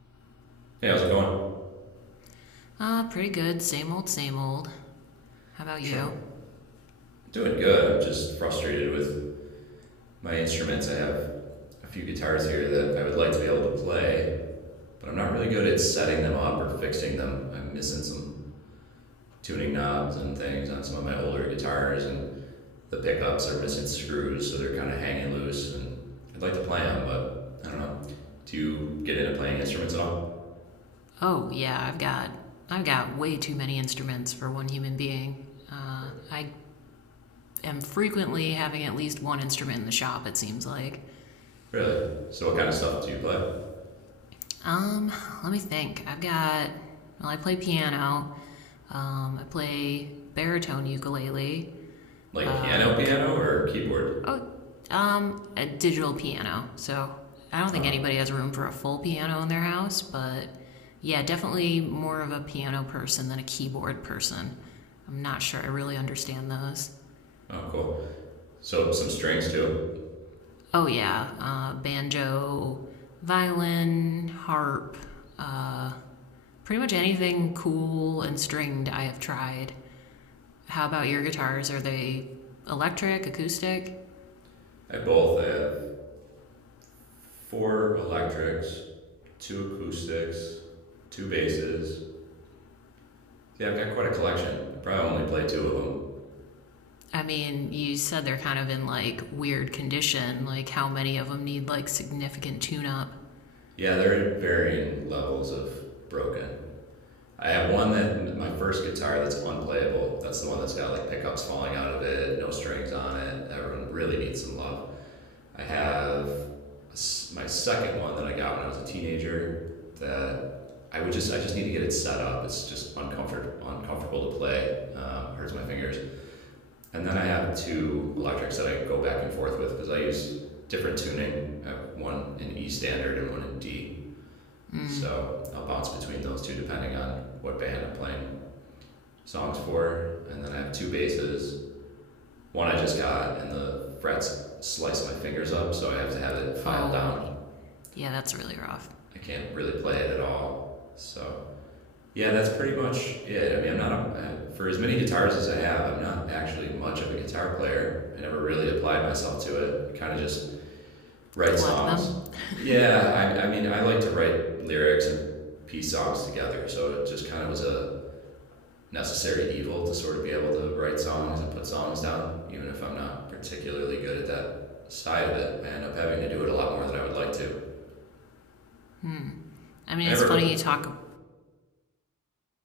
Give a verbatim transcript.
Hey, how's it going? Uh, pretty good. Same old, same old. How about Sure. you? Doing good. I'm just frustrated with my instruments. I have a few guitars here that I would like to be able to play, but I'm not really good at setting them up or fixing them. I'm missing some tuning knobs and things on some of my older guitars, and the pickups are missing screws, so they're kind of hanging loose. And I'd like to play them, but I don't know. Do you get into playing instruments at all? Oh, yeah, I've got I've got way too many instruments for one human being. Uh, I am frequently having at least one instrument in the shop, it seems like. Really? So what kind of stuff do you play? Um, let me think. I've got, well, I play piano. Um, I play baritone ukulele. Like uh, piano piano or keyboard? Oh, um, a digital piano. So I don't think anybody has room for a full piano in their house, but yeah, definitely more of a piano person than a keyboard person. I'm not sure I really understand those. Oh, cool. So some strings too? Oh yeah, uh, banjo, violin, harp, uh, pretty much anything cool and stringed I have tried. How about your guitars? Are they electric, acoustic? I have both. I have four electrics, two acoustics, two basses. Yeah, I've got quite a collection. I probably only play two of them. I mean, you said they're kind of in like weird condition. Like, how many of them need like significant tune-up? Yeah, they're at varying levels of broken. I have one that, my first guitar that's unplayable. That's the one that's got like pickups falling out of it, no strings on it. That one really needs some love. I have a s- my second one that I got when I was a teenager that I would just, I just need to get it set up. It's just uncomfortable, uncomfortable to play. Um, hurts my fingers. And then I have two electrics that I go back and forth with because I use different tuning. I have one in E standard and one in D. Mm. So I'll bounce between those two depending on what band I'm playing songs for. And then I have two basses. One I just got, and the frets slice my fingers up, so I have to have it filed oh. down. Yeah, that's really rough. I can't really play it at all. So yeah, that's pretty much it. I mean, I'm not a, for as many guitars as I have, I'm not actually much of a guitar player. I never really applied myself to it. I kind of just write songs. Yeah, I, I mean, I like to write lyrics and piece songs together, so it just kind of was a necessary evil to sort of be able to write songs and put songs down, even if I'm not particularly good at that side of it. I end up having to do it a lot more than I would like to. Hmm. I mean, it's Never, funny you talk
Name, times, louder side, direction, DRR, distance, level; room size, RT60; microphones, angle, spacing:
voice 1, 0.8-1.3 5.8-6.0 7.3-9.1 10.2-11.3 11.8-14.3 15.0-18.3 19.4-22.2 22.9-25.9 26.3-27.2 27.6-27.9 28.5-30.1 41.7-42.0 42.3-43.4 52.3-54.1 57.7-57.9 67.5-68.2 68.6-69.7 84.9-85.7 87.5-88.8 89.4-90.6 91.1-92.0 93.6-95.9 103.8-105.8 106.1-106.5 107.4-115.2 115.5-116.4 116.9-119.6 120.0-120.4 120.9-126.5 126.9-130.3 130.7-133.9 134.9-135.3 135.5-138.3 139.3-141.5 142.5-143.7 144.0-144.3 144.6-147.2 149.2-150.5 151.0-151.4 152.1-160.9 161.4-162.1 162.5-165.2 165.7-167.8 168.9-174.5 174.9-177.5 180.0-180.3, right 1 dB, 45° right, 0 dB, 1.2 m, -28 dB
voice 2, 2.8-4.7 5.6-6.1 31.2-32.3 32.7-35.3 35.7-36.5 37.6-40.9 44.6-46.7 47.2-48.2 48.9-50.0 50.4-51.6 52.5-53.2 54.3-54.4 54.9-57.1 57.5-60.5 61.0-64.5 65.1-66.9 70.7-72.8 73.2-74.8 75.4-76.0 76.7-79.7 80.7-82.2 82.7-83.8 97.1-103.0 134.7-135.1 146.6-147.1 148.0-148.8 161.6-162.8 179.0-179.4 179.9-180.9, left 7 dB, 70° left, 13 dB, 0.3 m, -29 dB
5.2 x 5.2 x 3.8 m, 1.4 s
head